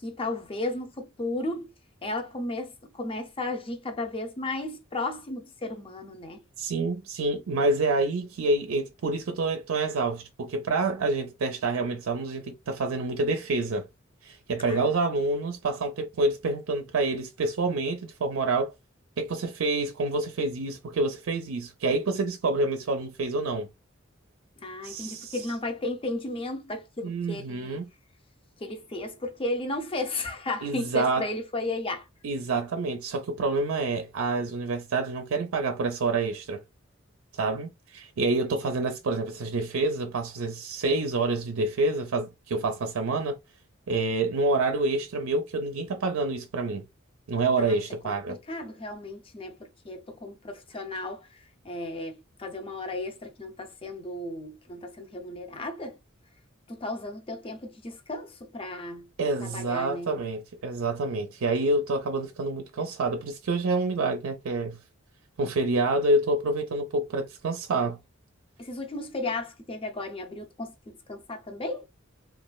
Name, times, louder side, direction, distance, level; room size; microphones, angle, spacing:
voice 1, 0.0-1.7 2.0-6.4 14.7-15.2 24.6-27.8 28.6-32.1 47.6-56.0 56.7-60.2 68.6-71.9, left 2 dB, 25° left, 0.6 m, -34 dB
voice 2, 6.6-13.9 14.2-18.7 19.2-23.7 24.8-25.4 27.0-27.9 30.6-31.3 32.2-36.6 37.4-43.4 43.9-46.8 47.3-48.4 59.2-64.8 65.4-68.0, right 3 dB, 80° right, 0.5 m, -27 dB
3.0 x 2.4 x 2.3 m
head